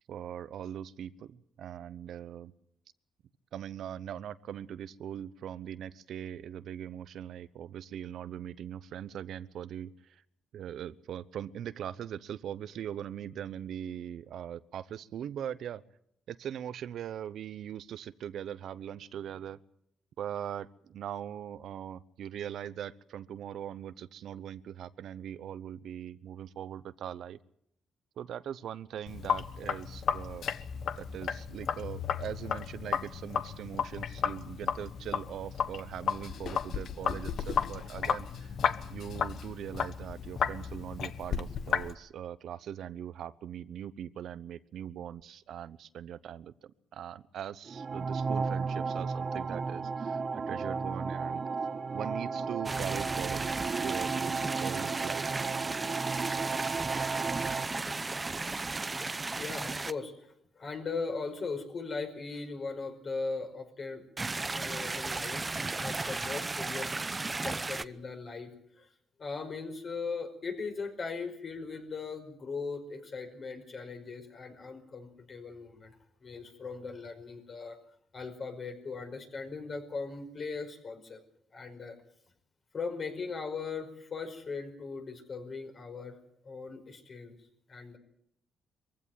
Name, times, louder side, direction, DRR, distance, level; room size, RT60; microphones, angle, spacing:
voice 1, 0.1-2.5 3.5-10.2 10.5-15.8 16.3-19.6 20.2-27.4 28.2-30.5 31.0-38.6 38.9-51.4 51.9-53.4 53.8-54.3 54.6-55.4, right 10 dB, 70° right, 14 dB, 0.9 m, -41 dB
Sink (filling or washing), 29.1-41.9, left 7 dB, 65° left, 1.1 m, -34 dB
sound 1, 47.7-57.7, right 5 dB, 40° right, 1.3 m, -34 dB
sound 2, 52.6-59.9 64.2-67.8, right 3 dB, 25° right, 0.8 m, -35 dB
voice 2, 59.3-60.3 60.6-64.0 64.3-68.9 69.2-77.8 78.1-81.2 81.5-82.0 82.7-86.2 86.4-87.4 87.7-88.0, left 4 dB, 45° left, 5 dB, 5.2 m, -39 dB
23.0 x 15.5 x 9.3 m, 0.73 s
cardioid pair, 90°, 0 cm